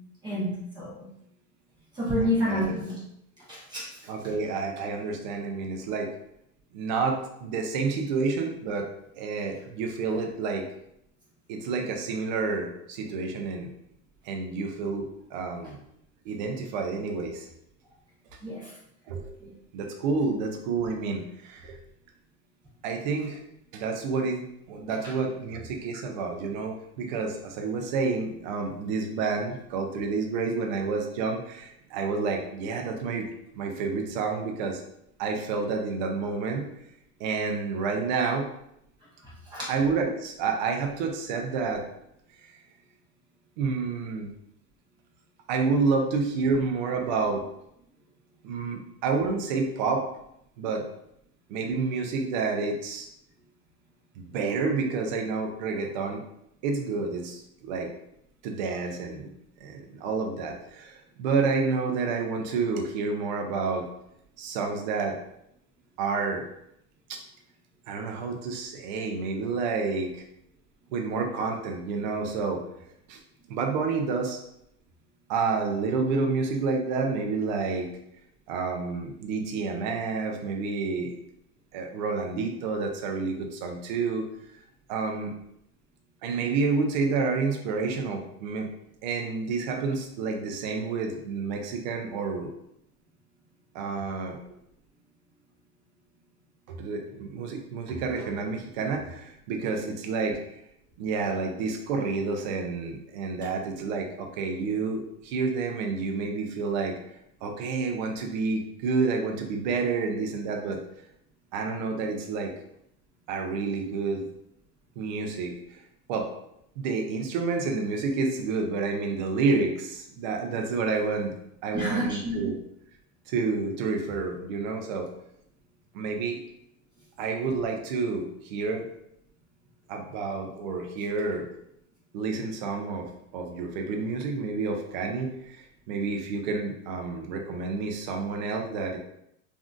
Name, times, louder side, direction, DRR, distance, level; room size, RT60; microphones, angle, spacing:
voice 1, 0.2-1.1 1.9-2.9 3.5-3.8 18.4-18.7 19.4-19.5 39.5-39.7 121.7-122.5, equal, 10° right, -7 dB, 0.8 m, -29 dB
voice 2, 2.2-2.7 4.1-6.1 6.7-8.9 9.2-10.6 11.5-13.7 14.2-15.8 16.3-17.5 19.1-19.3 19.7-21.8 22.8-23.4 23.7-33.3 33.6-34.8 35.2-36.7 37.2-38.5 39.7-41.8 43.6-44.3 45.5-47.4 48.4-50.1 50.6-50.8 51.5-53.1 54.2-56.2 56.6-57.9 58.4-59.3 59.6-63.9 64.4-65.2 66.0-66.4 67.1-67.2 67.9-70.2 70.9-72.6 73.1-73.2 73.5-74.4 75.3-77.9 78.5-81.2 81.7-84.3 84.9-85.3 86.2-88.7 89.0-92.5 93.7-94.4 96.7-100.6 101.0-107.0 107.4-110.8 111.5-112.5 113.3-114.2 115.0-115.8 116.1-116.3 116.8-121.3 121.6-122.5 123.3-125.1 125.9-126.4 127.2-128.9 129.9-131.5 132.1-139.0, right 4 dB, 35° right, 3 dB, 0.4 m, -29 dB
3.5 x 2.6 x 2.3 m, 0.76 s
supercardioid pair, 145°, 44 cm